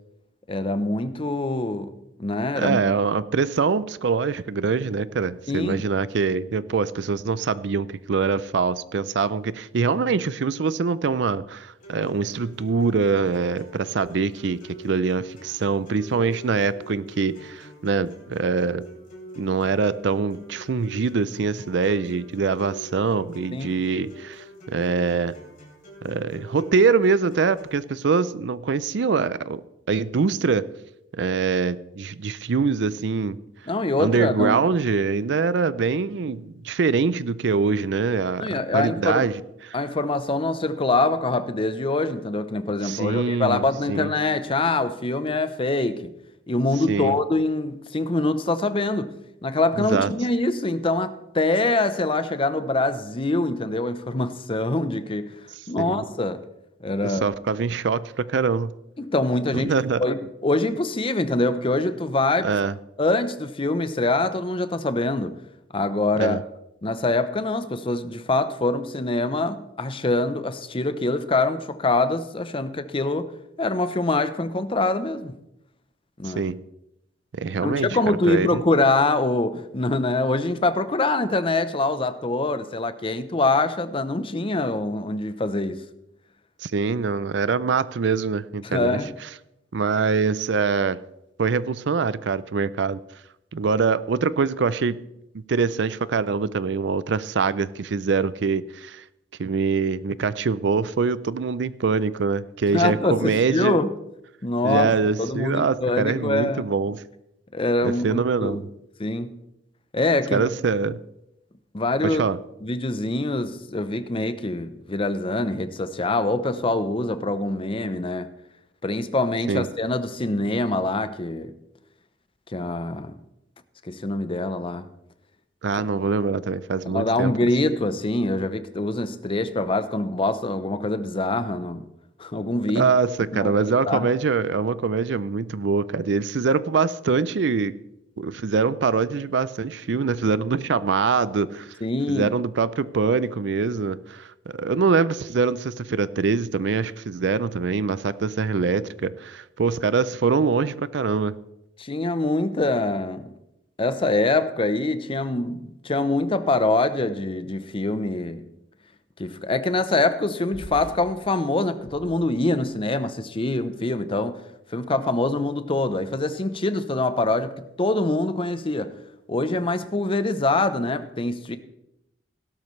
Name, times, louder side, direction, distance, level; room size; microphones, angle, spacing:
voice 1, 0.5-2.8 5.5-5.9 23.5-23.8 33.7-34.6 38.4-39.3 39.7-46.1 46.5-49.2 49.4-55.3 55.7-56.4 56.8-57.3 59.0-59.7 60.0-62.5 63.0-65.4 65.7-66.4 66.8-73.3 73.6-75.4 76.2-76.4 77.6-85.8 88.6-89.1 102.7-103.9 104.4-104.9 105.2-106.7 107.5-108.6 109.0-109.4 109.9-110.5 111.7-112.2 112.6-118.3 118.8-121.5 122.5-123.2 123.8-124.9 126.9-131.9 132.2-132.9 133.3-134.1 141.8-142.3 151.8-153.3 153.8-158.5 159.2-164.4 164.7-167.5 167.8-169.0 169.3-171.6, left 2 dB, 30° left, 0.7 m, -24 dB
voice 2, 2.6-18.8 19.4-25.3 26.0-29.6 29.9-30.7 31.2-33.4 34.0-39.3 39.7-39.8 42.8-44.1 46.9-47.2 49.8-50.1 55.8-56.0 57.0-58.7 59.5-60.1 62.4-62.7 66.1-66.4 76.2-76.6 77.4-78.6 86.6-89.0 89.7-91.0 91.4-93.0 93.5-95.0 95.3-99.0 99.4-103.8 104.6-107.0 107.8-108.7 110.3-111.0 112.0-112.4 119.5-119.7 125.6-127.3 132.8-137.8 138.2-141.7 142.1-144.3 144.5-151.4, right 5 dB, 65° right, 0.4 m, -24 dB
sound 1, 11.8-27.8, equal, 45° left, 4.1 m, -44 dB
sound 2, 160.5-161.2 161.8-162.7, equal, 75° left, 1.6 m, -43 dB
17.0 x 12.0 x 3.2 m
head